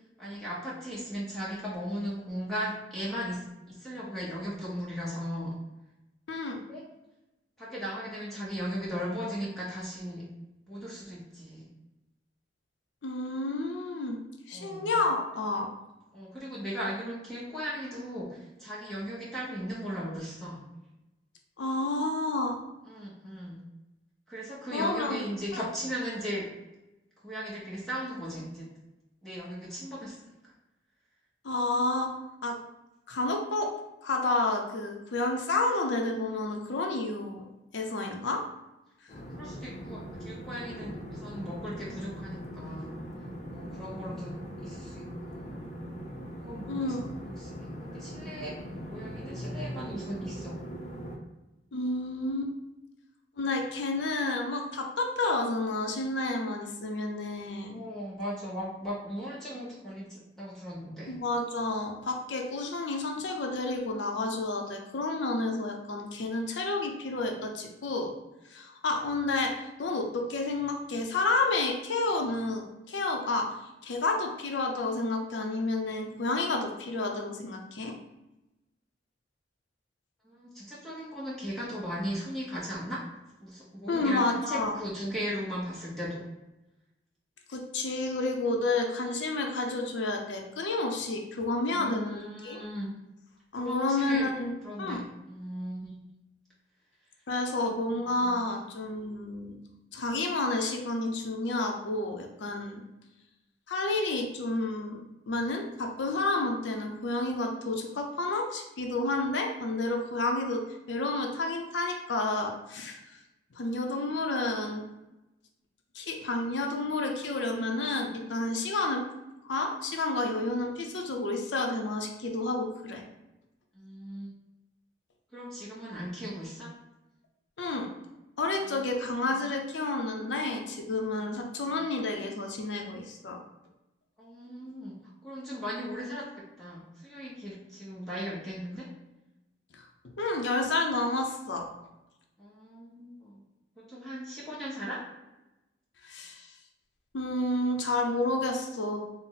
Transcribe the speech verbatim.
만약에 아파트에 있으면 자기가 머무는 공간에만 있, 있으려고 해, 영역 동물이라서. 음, 밖에 나가게 되면 자기 영역이 넓어지니까 다시 못 올 수도 있지. 음, 어, 신기하다. 어, 그리고 내가 알기로는 길고양이도 자기 영역이 따로 있는 걸로 알고 있어. 아, 응, 응. 그래서 그 영역에 그러면, 이제 겹치면 이제 고양이들끼리 싸우는 거지. 이제 내 영역에 침범했으니까. 아, 아, 간혹 가다 그 고양이 싸우는 애들 보면은 그런 이유에서인가? 그럴 수도 있고, 길고양이는 우선 먹을 게 부족하니까 뭐 그런 걸로도 있을 수 있고. 그건 모르겠어. 음, 확실히. 근데 실내 고양이는 실내에만 우선 있어. 음. 근데 걔는 막 답답해하잖아, 실내에만 있으면은. 어, 맞아. 막, 막 우울증도 걸린다고 들었는데. 맞아. 밖에 꾸준히 산책을 데리고 나가줘야 돼. 그런 면에서 약간 걔는 체력이 필요해가지고. 아, 근데 넌 어떻게 생각해? 사람의 케어는, 케어가 걔가 더 필요하다고 생각해? 아니면은 고양이가 더 필요하다고 생각해? 음, 직접적인 거는 걔가 더 많이 손이 가지 않나? 우선 응, 목욕이랑 산책 맞아. 그 두 개로만 봤을 때도. 그치. 그리고 늘 관심을 가져줘야 돼. 끊임없이 교감해야 되는 느낌? 음, 안 그건 확실히 그러면은, 응. 그렇네. 음, 그래서 뭔가 좀 자기만의 시간이 중요하고 약간 할 일이 좀 많은 바쁜 사람한테는 고양이가 더 적합하나 싶기도 한데 반대로 고양이도 외로움을 타긴 타니까 반려동물은 키, 반려동물을 키우려면은 일단은 시간을 과 시간과 여유는 필수적으로 있어야 되나 싶기도 하고 그래. 음, 그럼 지금은 안 키우고 있어? 응. 어릴 적에 강아지를 키웠는데 지금은 사촌 언니 댁에서 지내고 있어. 어, 그럼 좀 많이 오래 살았겠다. 수명이 길, 지금 나이가 있겠는데? 응, 열 살 넘었어. 어, 보통 한 십오 년 살아? 음, 잘 모르겠어.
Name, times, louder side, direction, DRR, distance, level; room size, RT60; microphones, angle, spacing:
voice 1, 0.2-5.6 6.5-6.8 7.6-10.2 10.7-11.7 14.5-14.9 16.1-20.6 22.9-23.6 24.3-26.5 27.2-28.7 29.2-30.2 30.4-30.5 39.3-43.0 43.5-45.6 46.4-47.0 47.2-48.5 48.9-50.7 57.7-61.2 80.2-83.0 83.4-86.2 91.7-92.9 93.5-94.3 94.6-95.9 123.7-124.3 125.3-126.7 128.6-129.0 134.2-135.0 135.2-136.3 136.6-138.9 142.4-143.4 143.8-145.0, equal, ahead, -7 dB, 0.8 m, -37 dB
voice 2, 6.3-6.6 13.0-14.2 14.5-15.7 21.6-22.6 24.7-25.2 25.5-25.6 31.4-32.1 32.4-32.6 33.1-33.7 34.0-37.4 37.7-38.4 46.7-47.1 51.7-52.5 53.4-57.8 61.1-68.1 68.5-73.5 73.8-78.0 83.9-84.8 87.5-92.6 93.5-94.5 94.8-95.0 97.3-99.6 99.9-102.8 103.7-105.0 105.3-110.6 110.9-113.2 113.6-114.9 115.9-119.1 119.4-123.0 127.6-127.9 128.4-133.4 139.7-139.8 140.2-141.7 146.0-146.5 147.1-149.0, left 2 dB, 85° left, 2 dB, 0.5 m, -30 dB
sound 1, 39.1-51.2, equal, 40° left, 0.6 m, -40 dB
4.1 x 2.0 x 3.8 m, 0.97 s
head